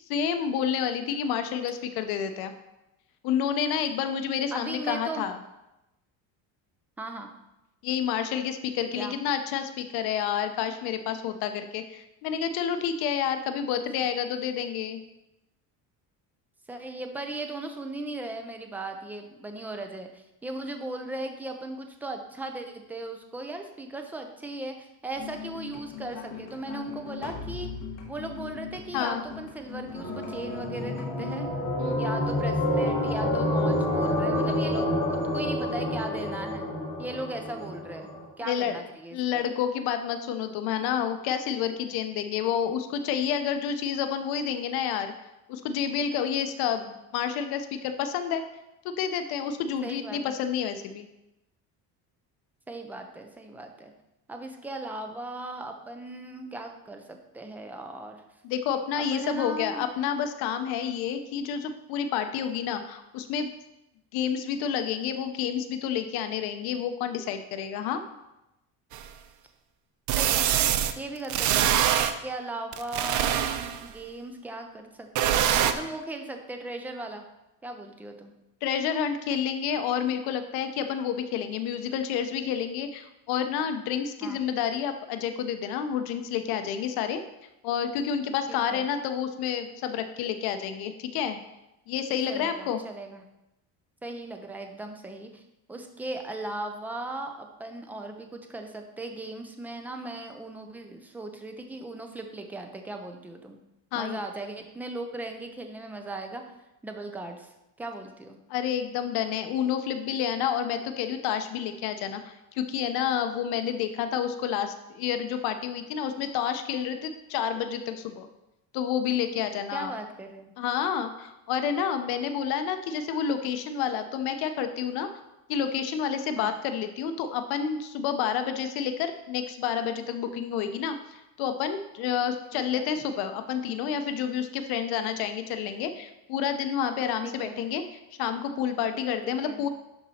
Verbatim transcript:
Same बोलने वाली थी कि मार्शल का स्पीकर दे देते हैं। उन्होंने ना एक बार मुझे मेरे सामने कहा तो... था हाँ हाँ यही मार्शल के स्पीकर के लिए, कितना अच्छा स्पीकर है यार, काश मेरे पास होता करके। मैंने कहा चलो ठीक है यार, कभी बर्थडे आएगा तो दे देंगे। सही है, पर ये दोनों सुन ही नहीं रहे मेरी बात, ये बनी और अजय। ये मुझे बोल रहे हैं कि अपन कुछ तो अच्छा दे देते हैं उसको। यार स्पीकर तो अच्छे ही है, ऐसा कि वो यूज कर सके। तो मैंने उनको बोला कि वो लोग बोल रहे थे कि हाँ। या तो अपन सिल्वर की उसको चेन वगैरह देते हैं, या तो ब्रेसलेट, या तो वॉच बोल रहे हैं। मतलब ये लोग खुद को ही नहीं पता है क्या देना है, ये लोग ऐसा बोल रहे हैं। क्या करना चाहिए? लड़कों की बात मत सुनो तुम, है ना। वो क्या सिल्वर की चेन देंगे, वो उसको चाहिए अगर जो चीज अपन वो ही देंगे ना यार। उसको जेबीएल का ये इसका मार्शल का स्पीकर पसंद है तो दे देते हैं उसको। जूती इतनी पसंद नहीं है वैसे भी। सही बात है, सही बात है। अब इसके अलावा अपन क्या कर सकते हैं यार? देखो अपना ये सब हो गया, अपना बस काम है ये कि जो जो पूरी पार्टी होगी ना उसमें गेम्स भी तो लगेंगे, वो गेम्स भी तो लेके आने रहेंगे, वो कौन डिसाइड करेगा? हाँ ये भी कर सकते हैं। इसके अलावा गेम्स क्या कर सकते हैं? तुम वो खेल सकते हैं ट्रेजर वाला, क्या बोलती हो तुम? ट्रेजर हंट खेल लेंगे, और मेरे को लगता है कि अपन वो भी खेलेंगे, म्यूजिकल चेयर्स भी खेलेंगे। और ना ड्रिंक्स की हाँ। जिम्मेदारी आप अजय को दे देना, वो ड्रिंक्स लेके आ जाएंगे सारे। और क्योंकि उनके पास कार है ना तो वो उसमें सब रख के लेके आ जाएंगे। ठीक है, ये सही लग रहा है आपको? चलेगा, सही लग रहा है, एकदम सही। उसके अलावा अपन और भी कुछ कर सकते हैं गेम्स में ना। मैं ऊनो भी सोच रही थी कि ऊनो फ्लिप लेके आते, क्या बोलती हो तुम? हाँ। मजा आ जाएगा, इतने लोग रहेंगे खेलने में, मजा आएगा। डबल कार्ड्स, क्या बोलती हो? अरे एकदम डन है, ऊनो फ्लिप भी ले आना। और मैं तो कह रही हूँ ताश भी लेके आ जाना, क्योंकि है ना वो मैंने देखा था उसको लास्ट ईयर जो पार्टी हुई थी ना उसमें ताश खेल रहे थे चार बजे तक सुबह, तो वो भी लेके आ जाना। क्या बात कर रहे हैं? हाँ, और है ना मैंने बोला है ना कि जैसे वो लोकेशन वाला, तो मैं क्या करती हूँ ना कि लोकेशन वाले से बात कर लेती हूँ, तो अपन सुबह बारह बजे से लेकर नेक्स्ट बारह बजे तक बुकिंग होएगी ना, तो अपन चल लेते हैं सुबह अपन तीनों, या फिर जो भी उसके फ्रेंड्स आना चाहेंगे चल लेंगे। पूरा दिन वहाँ पे आराम से बैठेंगे, शाम को पूल पार्टी करते हैं। मतलब पूल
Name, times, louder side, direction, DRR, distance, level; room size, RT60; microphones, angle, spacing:
voice 1, 0.1-2.5 3.2-5.4 7.8-15.0 28.9-29.2 31.8-32.0 38.4-38.8 39.1-45.1 45.5-48.4 48.8-51.1 58.4-63.5 64.1-68.0 78.6-87.2 87.6-91.4 91.9-92.8 103.9-104.2 108.5-118.3 118.7-119.9 120.6-125.1 125.5-137.8 138.2-139.7, left 8 dB, 70° left, 8 dB, 0.8 m, -29 dB
voice 2, 4.5-5.2 7.0-7.3 9.0-9.2 16.7-27.7 28.0-31.5 32.0-36.7 37.0-38.1 38.4-39.4 49.8-50.4 52.7-53.9 54.3-58.2 58.9-59.9 70.2-70.7 71.0-77.2 77.6-78.3 84.2-84.4 88.5-88.9 92.3-93.2 94.0-95.4 95.7-103.6 103.9-106.4 106.8-108.4 119.7-120.5 126.4-126.6 132.5-132.9 137.2-137.6 139.3-139.6, right 2 dB, 5° right, 4 dB, 0.4 m, -38 dB
sound 1, 25.1-31.4, left 6 dB, 50° left, 1.6 m, -40 dB
sound 2, 29.9-38.2, left 1 dB, 15° left, 2.1 m, -28 dB
sound 3, 68.9-69.0 70.1-70.9 71.3-72.1 72.7-73.9 75.2-75.7, right 10 dB, 50° right, 0.5 m, -24 dB
11.5 x 4.1 x 4.3 m, 0.93 s
cardioid pair, 175°, 39 cm